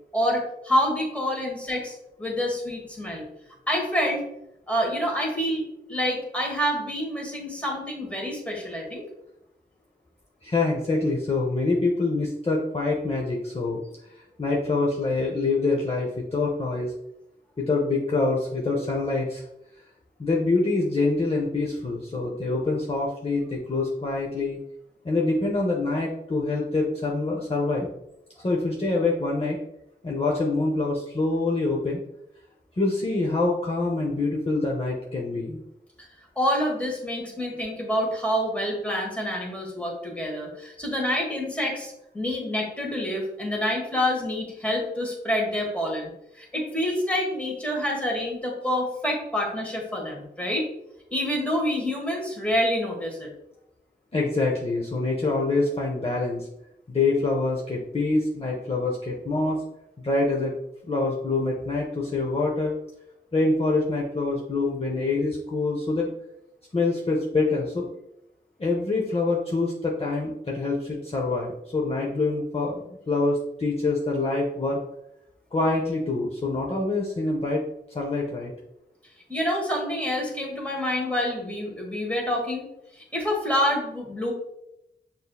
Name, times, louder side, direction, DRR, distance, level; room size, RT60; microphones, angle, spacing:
voice 1, 0.1-3.2 3.7-4.2 4.7-9.0 36.3-46.1 46.3-50.7 51.1-53.3 79.3-82.6 83.0-84.3, equal, 5° left, -2 dB, 1.4 m, -27 dB
voice 2, 10.4-13.8 14.4-16.9 17.6-19.4 20.2-24.6 25.0-27.9 28.4-29.6 30.0-32.0 32.8-35.6 54.1-56.5 56.9-59.6 60.0-60.5 60.8-62.7 63.3-66.1 66.7-67.9 68.6-74.8 75.5-77.6 77.9-78.5, left 3 dB, 35° left, -3 dB, 0.7 m, -25 dB
6.0 x 2.7 x 2.3 m, 0.82 s
wide cardioid pair, 50°, 18 cm